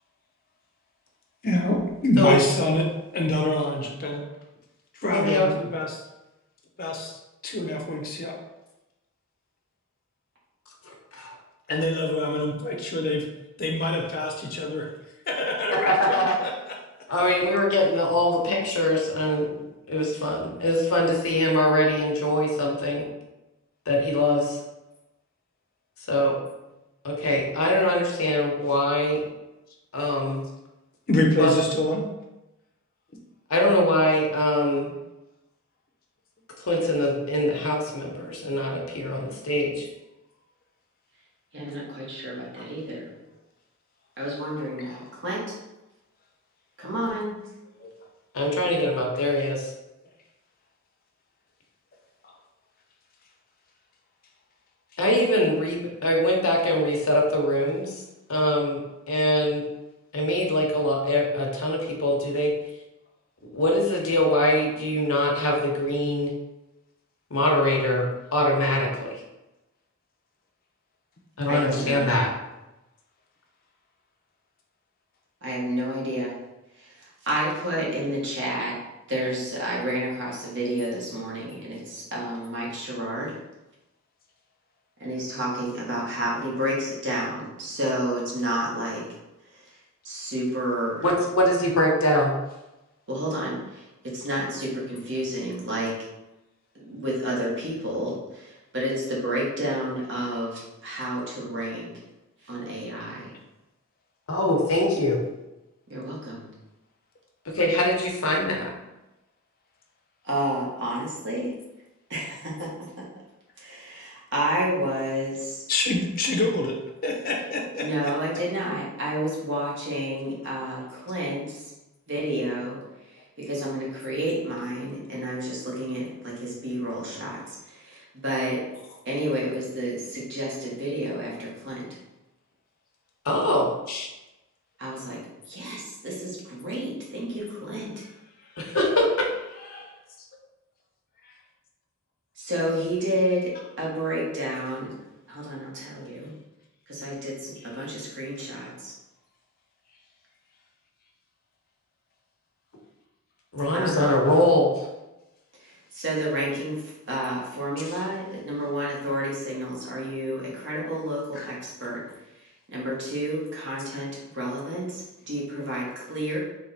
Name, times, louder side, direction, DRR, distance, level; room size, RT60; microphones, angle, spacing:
voice 1, 1.4-2.9 3.1-4.2 4.9-6.1 6.8-8.4 11.7-13.3 13.6-14.9 15.3-16.5 31.1-32.0 42.6-42.7 44.9-45.0 47.8-47.9 115.7-118.1 133.9-134.1 139.7-139.9 157.8-157.9 161.4-161.5, left 1 dB, 45° left, 1 dB, 0.8 m, -26 dB
voice 2, 5.1-5.6 10.9-11.4 15.7-16.4 17.1-19.5 19.9-23.0 23.9-24.6 26.1-26.4 27.0-29.2 29.9-30.4 31.4-31.5 33.5-34.9 36.6-39.9 48.3-49.7 55.0-58.0 58.3-58.8 59.1-59.6 60.1-62.5 63.5-66.3 67.3-69.1 71.4-72.3 91.0-92.3 104.3-105.2 107.5-108.7 133.2-133.7 138.7-138.8 153.5-154.9, left 1 dB, 85° left, 0 dB, 1.0 m, -23 dB
voice 3, 41.5-43.1 44.2-45.6 46.8-47.4 71.5-72.1 75.4-76.3 76.8-78.8 79.1-83.4 85.0-89.0 89.5-89.8 90.0-91.0 93.1-95.9 96.7-101.9 102.4-103.3 105.9-106.4 110.2-111.5 112.1-112.7 113.6-115.6 117.8-121.7 122.1-122.8 123.0-128.6 129.0-131.9 134.8-135.2 135.5-137.9 142.4-143.5 143.8-144.9 145.3-146.3 146.9-148.9 153.7-154.3 155.6-156.8 157.1-162.0 162.7-166.4, right 1 dB, 55° right, -4 dB, 1.4 m, -30 dB
3.5 x 3.3 x 4.0 m, 0.96 s
head